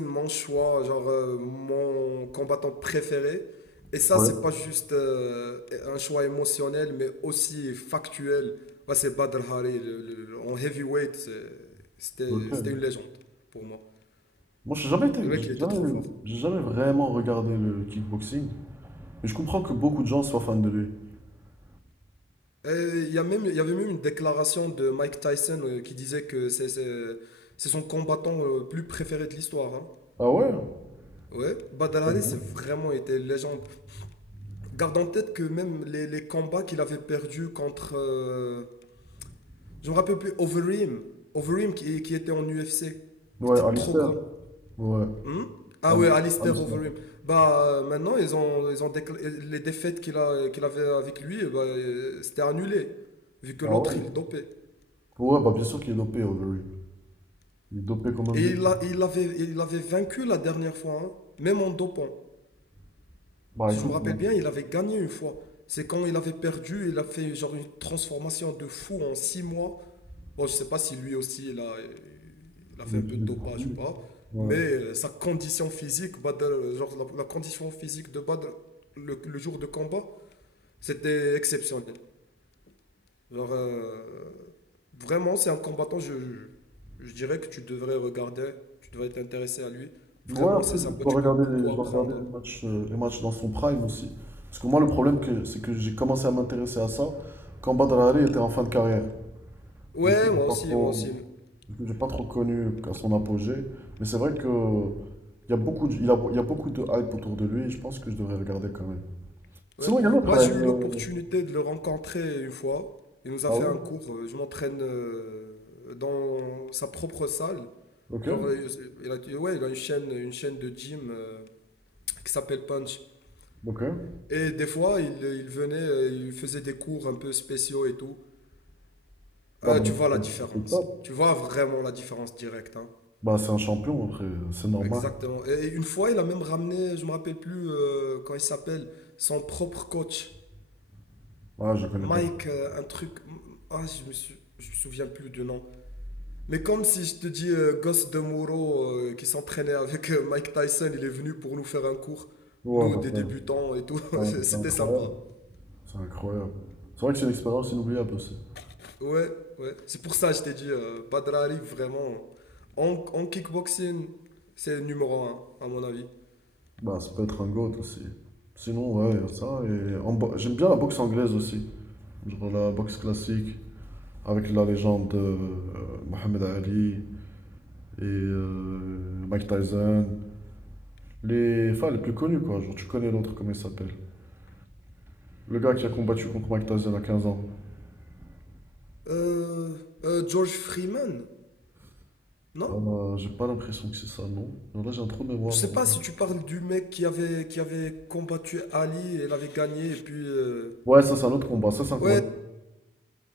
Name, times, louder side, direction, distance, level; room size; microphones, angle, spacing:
voice 1, 0.0-3.4 3.9-8.5 8.9-11.6 12.0-13.1 13.5-13.8 15.2-15.7 22.6-27.2 27.6-29.9 31.3-34.1 34.7-38.7 39.8-41.1 41.3-43.0 43.8-44.2 45.2-45.5 45.8-52.9 53.4-54.4 58.3-62.2 63.7-65.4 65.7-69.8 70.4-74.0 74.4-78.5 79.0-80.1 80.8-82.0 83.3-84.5 84.9-86.5 87.0-88.6 88.9-89.9 90.3-90.9 91.2-91.3 91.6-92.2 99.9-101.2 109.8-109.9 110.2-112.9 113.2-117.7 118.2-121.5 122.2-123.0 124.3-128.2 129.6-130.8 131.1-132.9 134.8-138.9 139.2-140.3 142.0-145.7 146.5-152.2 152.7-155.1 158.6-162.2 162.8-164.1 164.6-166.1 189.1-191.3 192.5-192.8 195.5-200.7 202.0-202.2, left 3 dB, 60° left, 1.1 m, -28 dB
voice 2, 12.3-12.8 14.6-18.6 18.9-20.9 30.2-30.7 32.1-32.5 34.5-34.8 43.4-44.2 44.8-45.2 45.9-46.0 46.4-46.8 53.6-54.1 55.2-56.7 57.7-58.5 63.6-64.2 72.8-73.8 74.3-74.6 90.3-94.2 94.6-99.1 100.0-100.1 100.5-101.1 101.7-105.0 105.5-109.1 109.8-111.1 113.5-113.8 118.1-118.5 123.6-124.1 129.6-130.2 130.5-130.9 133.2-135.1 141.6-142.3 152.6-153.3 154.1-155.1 155.9-156.7 157.0-158.3 166.8-168.1 168.6-171.7 172.2-173.5 174.2-177.1 178.0-180.2 181.2-184.0 185.5-187.5 192.7-195.9 200.8-202.2, right 1 dB, 15° right, 1.8 m, -26 dB
20.5 x 19.0 x 7.0 m
head